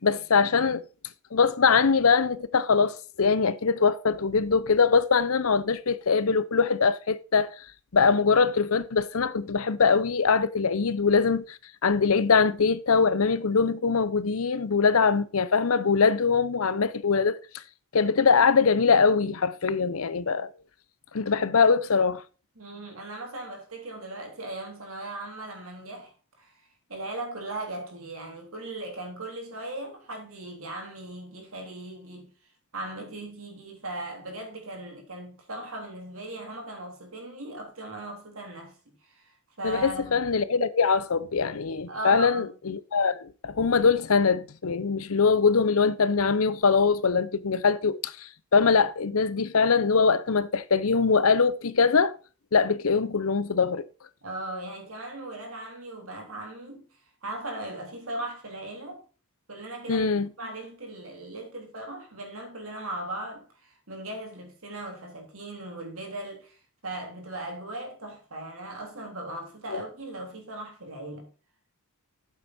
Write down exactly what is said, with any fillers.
بس عشان غصب عني بقى ان تيتا خلاص يعني اكيد اتوفت وجده وكده، غصب عننا ما عدناش بيتقابل وكل واحد بقى في حتة، بقى مجرد تليفونات. بس انا كنت بحب قوي قعدة العيد، ولازم عند العيد ده عند تيتا وعمامي كلهم يكونوا موجودين بولاد عم، يعني فاهمة، بولادهم وعماتي بولادات. كانت بتبقى قعدة جميلة قوي حرفيا يعني بقى، كنت بحبها قوي بصراحة. مم، انا مثلا بفتكر دلوقتي ايام ثانويه عامه لما نجحت، العيله كلها جات لي، يعني كل كان كل شويه حد يجي، عمي يجي، خالي يجي، عمتي تيجي. فبجد كان كانت فرحه بالنسبه لي، يعني هما كانوا مبسوطين لي اكتر ما انا مبسوطه لنفسي. ف انا بحس فعلا ان العيلة دي عصب يعني فعلا، اه هم دول سند، يعني مش اللي هو وجودهم اللي هو انت ابن عمي وخلاص ولا انت ابن خالتي و... فاهمة؟ لا، الناس دي فعلا اللي هو وقت ما تحتاجيهم وقالوا في كذا، لا بتلاقيهم كلهم في ظهرك. اه يعني كمان ولاد عمي وبنات عمي، عارفة لما يبقى في فرح في العيلة، كلنا كده امم. بنجمع ليلة ال- ليلة الفرح، بننام كلنا مع بعض، بنجهز لبسنا والفساتين والبدل، فبتبقى أجواء تحفة. يعني أنا أصلا ببقى مبسوطة أوي لو في فرح في العيلة.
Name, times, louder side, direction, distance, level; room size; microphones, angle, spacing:
voice 1, 0.0-0.8 1.3-7.5 7.9-17.4 17.9-20.5 21.1-22.2 39.6-52.2 52.5-53.8 59.9-60.3 69.7-69.8, left 5 dB, 70° left, 0.7 m, -22 dB
voice 2, 22.6-26.5 26.9-32.3 32.7-39.3 39.6-40.2 41.9-42.5 54.2-56.9 57.2-59.0 59.5-71.3, right 1 dB, 70° right, 3.5 m, -38 dB
8.9 x 7.4 x 4.2 m
head